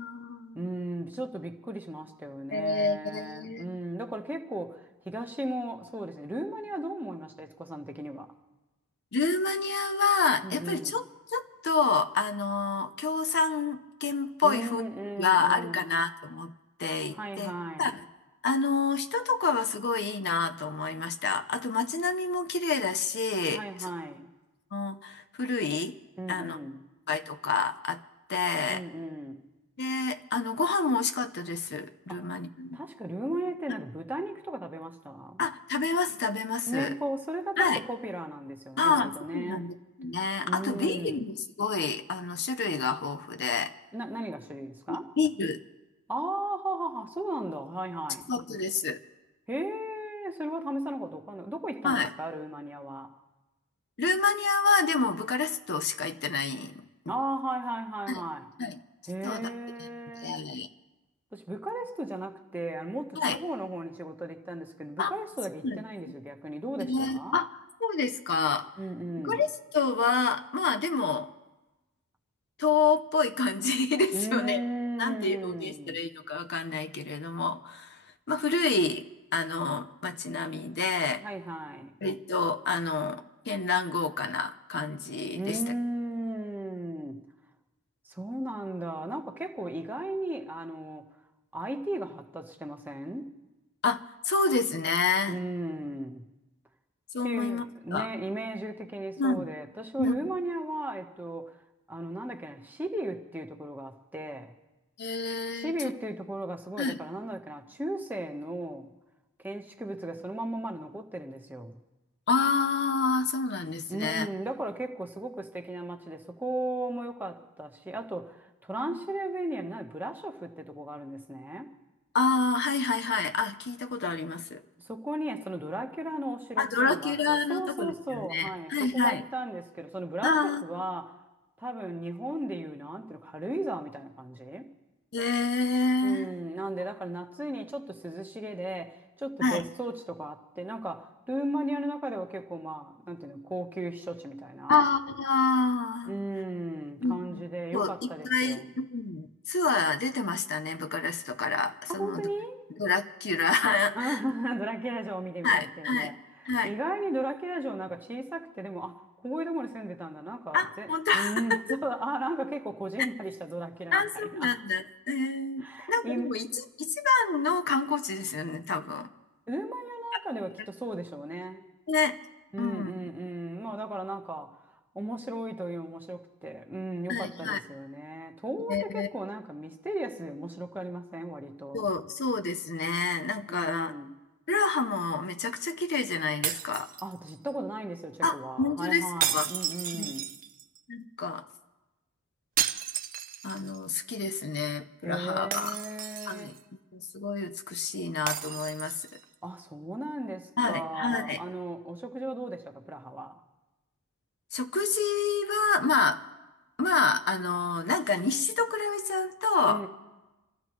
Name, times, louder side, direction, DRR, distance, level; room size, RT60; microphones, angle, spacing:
voice 1, 0.0-0.6 2.5-3.7 9.1-11.0 11.3-14.8 15.2-16.5 16.8-17.5 17.8-18.0 18.4-23.6 24.7-26.0 26.3-26.6 27.1-28.0 28.3-28.8 29.8-32.8 35.4-36.9 37.6-37.8 38.8-43.7 44.9-45.6 48.3-49.0 51.8-52.1 54.0-56.8 58.1-58.2 58.6-58.8 59.2-59.5 60.2-60.7 63.2-63.4 65.0-65.1 65.6-65.8 66.1-66.2 66.8-67.5 67.8-68.7 69.2-69.5 69.7-71.3 72.6-74.6 75.0-78.0 78.3-79.1 79.3-81.2 82.0-85.6 93.8-95.4 97.1-97.6 97.9-98.1 99.2-99.5 100.0-100.2 105.0-105.7 106.8-107.0 112.3-114.3 118.8-118.9 122.1-124.6 126.6-129.2 130.2-130.6 135.1-136.3 139.4-139.6 144.7-146.1 147.0-147.4 147.7-152.2 152.8-154.2 155.4-156.1 156.4-156.7 160.5-161.6 163.9-169.1 171.9-172.2 172.6-172.9 177.1-177.6 178.7-179.1 181.7-184.0 184.5-186.9 188.2-189.5 189.9-190.2 190.9-191.4 193.4-195.8 196.3-196.6 196.9-199.0 200.6-201.4 204.5-206.2 206.8-209.8, left 4 dB, 50° left, 8 dB, 0.7 m, -28 dB
voice 2, 0.5-8.3 10.4-11.0 14.4-15.8 17.1-17.9 23.5-24.3 26.2-26.8 28.7-29.4 32.1-32.2 32.7-35.4 36.7-39.7 40.4-41.3 43.9-45.1 46.1-48.3 49.5-53.1 57.1-58.5 59.1-60.4 61.3-67.4 68.8-69.4 74.1-76.0 81.2-81.9 85.3-87.2 88.0-91.0 91.5-93.3 95.3-96.2 97.2-101.5 101.9-104.5 105.5-108.9 109.4-111.8 113.9-121.7 124.8-131.1 131.6-134.7 136.0-144.8 146.1-148.7 151.9-152.6 153.9-156.2 156.6-158.9 159.2-164.0 164.4-164.5 165.6-166.3 169.5-171.6 172.5-174.5 174.9-181.8 183.5-184.1 187.0-190.3 195.0-196.5 199.4-203.3 209.7-209.9, right 1 dB, 10° right, 4 dB, 1.1 m, -36 dB
sound 1, 186.4-187.5 189.2-190.8 192.6-193.8 194.1-194.2 195.5-196.6 198.3-199.2, right 10 dB, 40° right, 0.6 m, -32 dB
28.0 x 13.5 x 3.1 m, 1.1 s
head